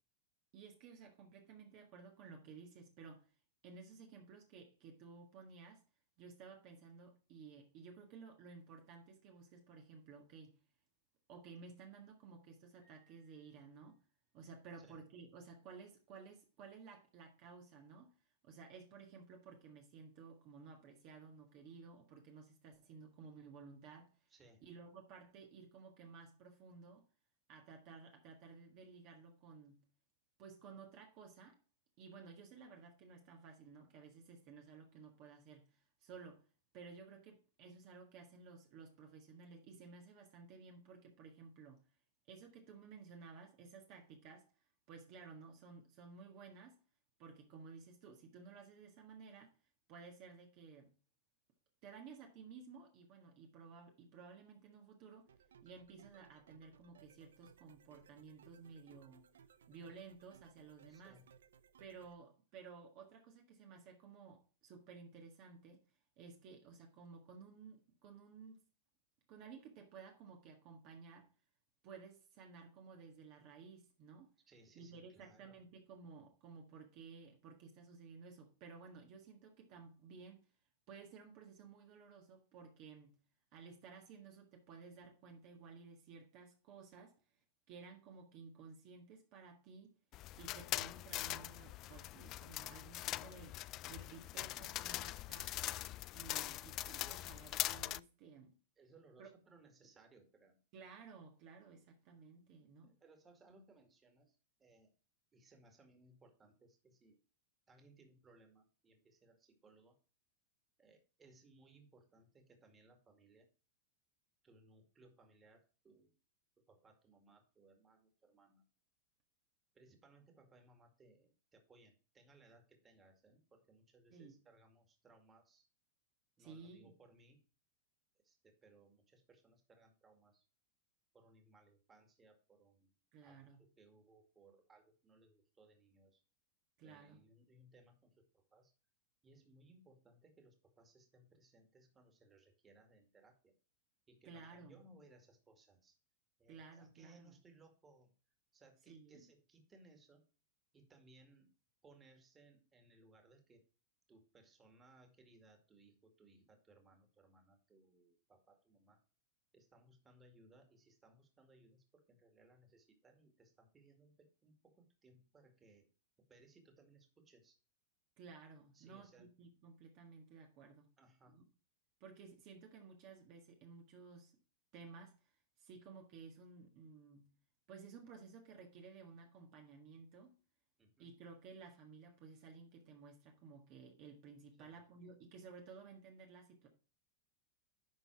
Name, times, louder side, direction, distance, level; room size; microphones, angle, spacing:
voice 1, 0.5-3.3 3.6-5.8 6.2-10.6 11.3-14.0 14.3-18.1 18.4-24.3 24.6-27.0 27.5-29.8 30.4-31.6 32.0-36.4 36.7-41.8 42.3-44.5 44.9-46.8 47.2-49.5 49.9-50.9 51.8-55.3 55.6-59.3 59.7-61.2 61.8-65.8 66.2-68.6 69.3-71.3 71.8-74.3 74.7-80.4 80.9-83.2 83.5-87.2 87.7-89.9 90.4-95.6 96.1-98.6 99.2-99.3 100.7-102.9 124.1-124.4 126.4-126.9 133.1-133.6 136.8-137.2 144.2-144.8 146.5-147.4 148.9-149.3 168.2-170.9 171.3-171.5 172.0-174.3 174.7-175.3 175.6-177.3 177.7-180.4 181.0-186.7, right 5 dB, 45° right, 1.6 m, -55 dB
Piano, 12.8-14.3, right 6 dB, 65° left, 2.6 m, -77 dB
voice 2, 24.3-24.7 60.9-61.3 74.5-75.6 94.3-94.6 98.8-100.6 102.8-104.9 105.3-107.2 107.7-110.0 110.8-113.5 114.4-116.1 116.7-118.6 119.7-125.7 126.4-127.4 128.2-130.5 131.1-132.9 133.2-136.2 136.8-138.7 139.2-143.5 144.1-146.0 146.4-148.1 148.5-150.2 150.7-151.5 151.8-153.6 154.1-159.0 159.5-165.9 166.3-167.6 168.7-169.3 171.0-171.4 180.8-181.1 184.6-184.8, right 2 dB, 20° right, 2.2 m, -66 dB
sound 1, 55.3-62.1, right 7 dB, 90° right, 0.6 m, -64 dB
sound 2, 90.1-98.0, left 16 dB, 40° left, 0.3 m, -42 dB
11.0 x 4.1 x 4.6 m
hypercardioid pair, 130°, 0 cm